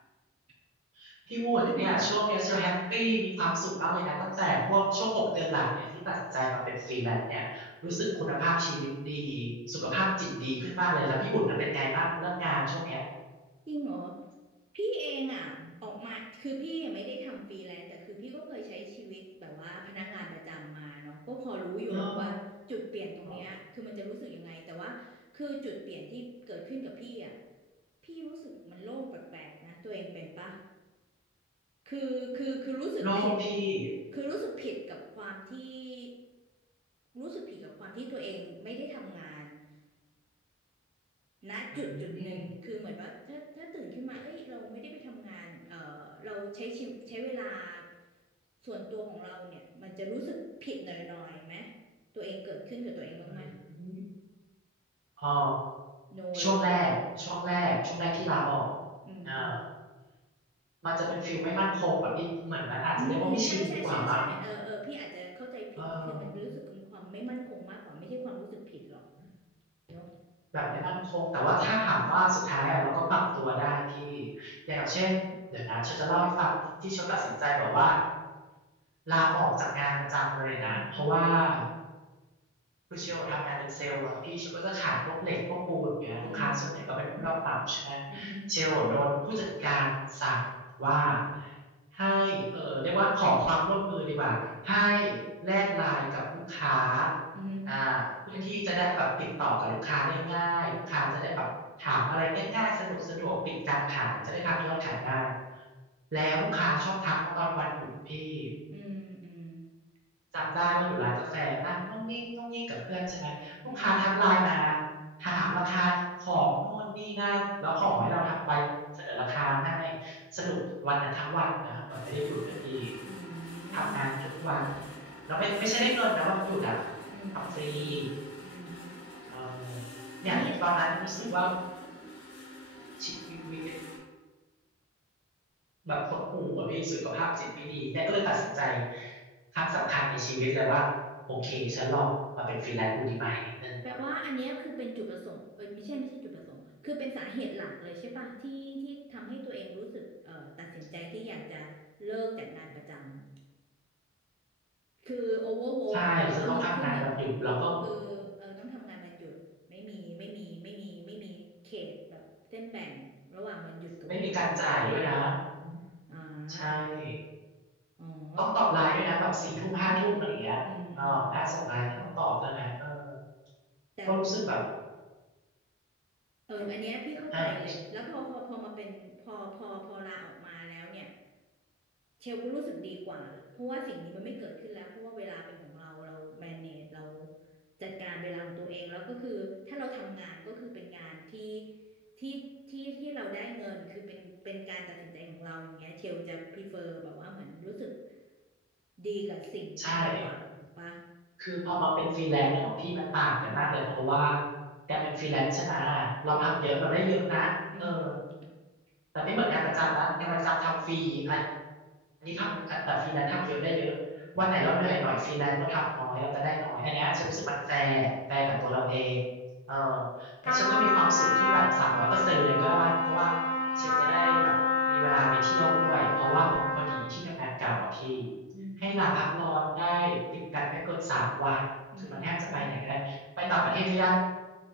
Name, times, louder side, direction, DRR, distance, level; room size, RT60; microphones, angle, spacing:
voice 1, 1.0-13.0 21.9-22.3 33.0-33.9 41.7-42.4 53.3-53.4 53.7-54.1 55.2-55.5 56.3-56.9 57.2-58.7 59.2-59.6 60.8-64.2 65.8-66.3 70.5-76.5 76.8-78.0 79.1-81.6 82.9-90.4 90.8-91.5 91.9-97.1 97.7-99.1 99.4-101.5 101.8-103.4 103.6-105.3 106.1-108.5 110.3-114.8 115.2-115.9 116.2-118.6 119.0-122.9 123.7-124.7 125.3-126.8 127.3-128.1 129.3-129.8 130.2-131.5 133.0-133.7 135.8-139.1 139.5-140.9 141.3-142.1 142.4-143.7 155.9-156.9 157.2-157.8 164.1-165.3 165.6-165.8 166.5-167.1 168.4-170.6 171.0-173.1 174.1-174.6 177.3-177.7 199.8-200.2 201.4-204.4 204.9-207.5 207.8-208.1 209.1-211.4 212.2-214.0 214.3-219.2 219.7-223.3 223.7-224.5 224.9-228.3 228.8-230.2 230.5-231.6 232.0-234.1, right 1 dB, 85° right, -9 dB, 1.0 m, -29 dB
voice 2, 13.7-14.2 14.7-22.4 22.7-27.3 28.0-30.6 31.9-33.3 34.1-36.1 37.1-39.6 41.4-47.9 48.6-51.7 52.1-53.5 56.1-56.8 57.9-58.0 59.1-59.7 63.0-69.0 69.9-70.1 80.6-81.3 86.2-86.9 88.1-88.5 97.3-97.7 108.7-109.7 113.6-114.1 115.3-115.6 117.8-118.3 123.0-124.0 127.1-128.0 128.4-129.0 130.2-130.6 143.8-151.7 152.0-153.2 155.0-157.2 157.8-159.4 159.7-162.2 162.5-164.8 165.2-165.6 166.1-166.9 168.0-168.5 170.6-171.6 174.0-174.2 176.5-181.1 182.2-187.3 187.8-191.7 192.2-197.9 199.0-201.0 203.5-203.9 206.3-206.8 207.7-208.2 209.4-209.9 228.5-228.9 231.9-232.6, right 2 dB, 30° right, -1 dB, 0.4 m, -40 dB
sound 1, 121.9-134.0, left 1 dB, 70° left, 1.4 m, -47 dB
Trumpet, 220.4-227.1, left 3 dB, 40° left, 0.7 m, -27 dB
5.0 x 2.0 x 3.7 m, 1.2 s
head